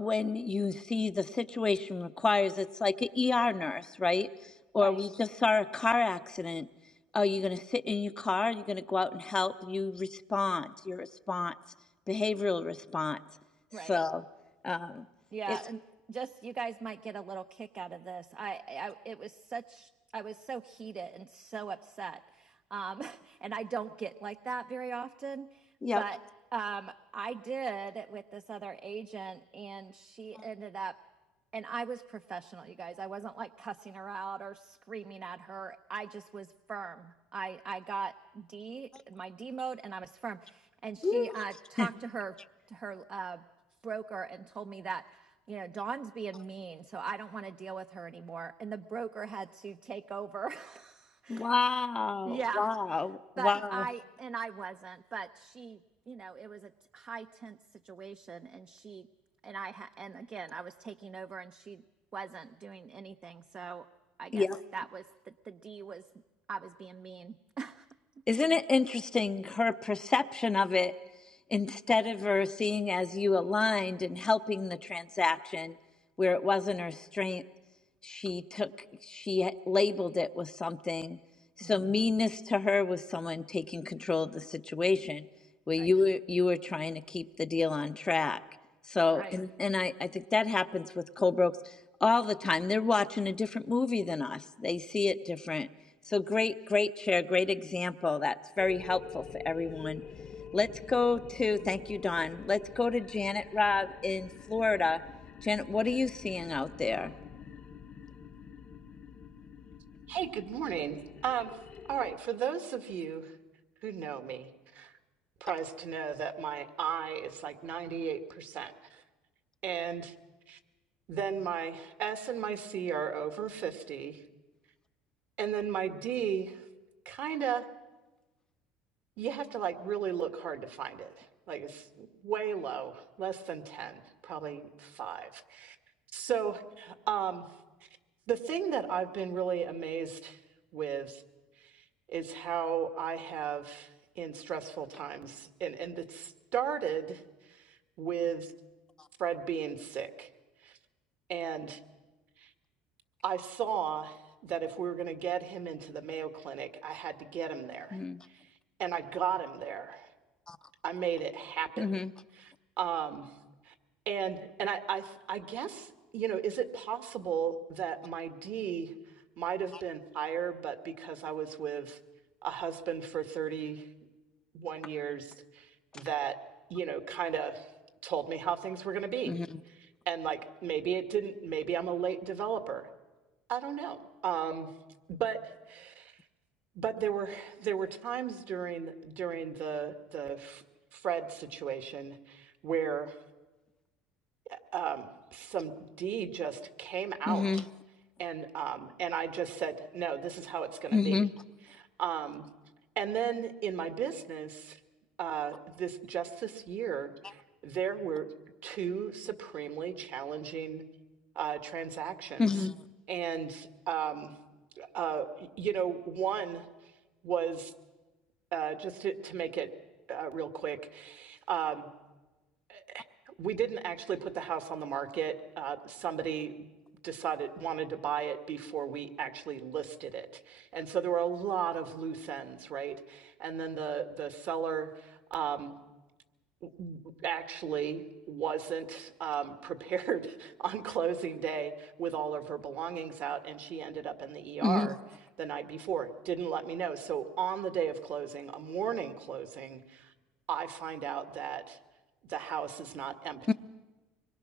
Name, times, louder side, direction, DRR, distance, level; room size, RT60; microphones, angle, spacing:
voice 1, 0.0-6.7 7.1-11.5 12.1-13.2 13.9-14.2 14.6-15.0 15.5-15.6 25.8-26.0 41.0-41.3 41.8-41.9 51.3-53.8 64.3-64.6 68.3-70.9 71.5-75.8 76.2-77.4 78.0-78.7 79.0-81.2 81.6-85.3 85.7-88.4 88.9-91.8 92.0-95.7 96.0-100.0 100.5-105.0 105.4-107.1 157.9-158.2 160.5-160.6 161.8-162.1 179.3-179.5 197.3-197.6 200.9-201.3 212.4-212.8 244.6-244.9 253.5-253.6, left 4 dB, 20° left, 11 dB, 0.7 m, -30 dB
voice 2, 15.3-15.8 16.1-26.2 26.5-31.0 31.5-42.4 42.7-43.4 43.8-51.5 52.2-52.7 53.4-55.8 56.1-59.1 59.4-61.8 62.1-63.9 64.2-64.5 64.7-66.0 66.5-67.9 81.6-81.9 85.8-85.9 89.1-89.4, right 5 dB, 35° right, 9 dB, 0.7 m, -40 dB
sound 1, 98.6-112.2, left 7 dB, 40° left, 1.1 m, -48 dB
voice 3, 110.1-111.5 111.9-113.3 113.8-114.9 115.4-119.0 119.6-120.1 120.5-120.6 121.1-124.2 125.4-126.6 127.1-127.7 129.2-135.8 136.1-137.5 138.3-140.4 140.7-141.2 141.6-143.9 144.2-147.2 147.5-147.6 148.0-148.5 149.2-150.3 150.6-150.7 151.3-151.8 152.4-152.5 153.2-158.0 158.8-160.1 160.8-162.0 162.4-163.3 163.7-163.8 164.1-168.9 169.4-172.0 172.4-173.9 174.5-175.7 175.9-176.3 176.7-177.7 178.0-179.3 179.7-179.8 180.1-182.9 183.5-184.7 185.1-186.2 186.8-190.6 190.9-193.1 194.5-195.7 196.0-197.6 198.2-201.2 202.0-202.5 203.0-204.8 205.2-208.3 208.6-210.8 211.4-212.7 213.1-214.3 214.8-216.7 217.2-217.7 218.5-219.7 220.1-221.9 222.7-226.6 227.0-235.8 236.6-245.0 245.4-250.1 250.5-251.8 252.2-253.5, right 8 dB, 60° right, 8 dB, 1.9 m, -35 dB
25.0 x 22.5 x 6.2 m, 1.1 s
supercardioid pair, 95°, 4 cm